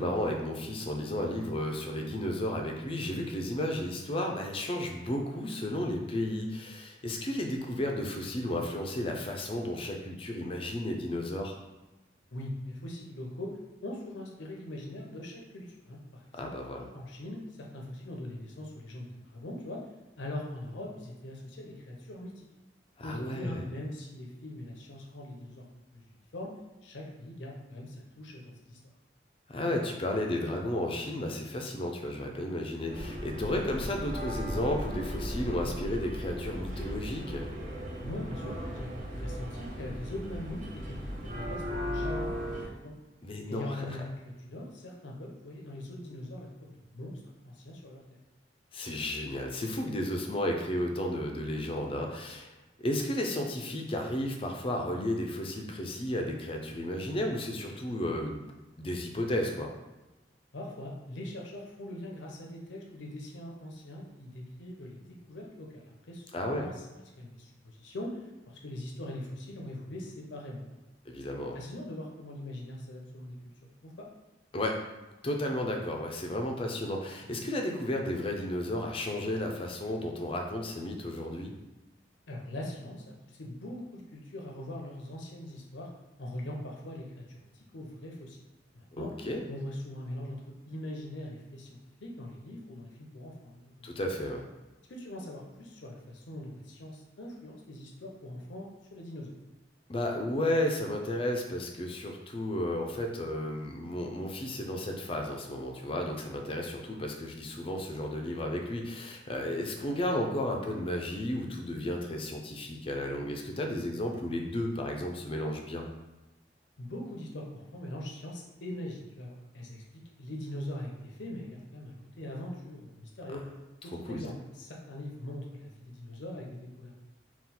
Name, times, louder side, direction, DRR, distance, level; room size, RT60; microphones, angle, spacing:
voice 1, 0.0-11.6 16.3-16.8 23.0-23.6 29.5-37.5 43.2-44.0 48.7-52.5 52.8-58.4 58.8-59.7 66.3-66.7 71.1-71.6 74.5-74.8 75.2-81.5 88.9-89.4 93.8-94.4 99.9-115.8 124.1-124.2, left 1 dB, 30° left, 2 dB, 0.5 m, -33 dB
voice 2, 12.3-16.5 16.9-19.8 20.2-22.4 23.0-25.6 25.9-26.0 26.3-26.5 26.8-28.8 38.0-42.9 43.5-48.0 60.5-65.0 65.3-66.9 67.2-70.8 71.3-73.4 73.8-74.1 82.3-85.9 86.2-88.4 88.7-89.1 89.5-91.7 92.0-93.9 94.9-99.3 116.8-119.8 120.2-123.5 123.8-126.9, left 1 dB, 80° left, -1 dB, 0.6 m, -41 dB
sound 1, 32.9-42.7, equal, 45° right, 0.8 m, -37 dB
3.8 x 2.3 x 4.2 m, 1.1 s
head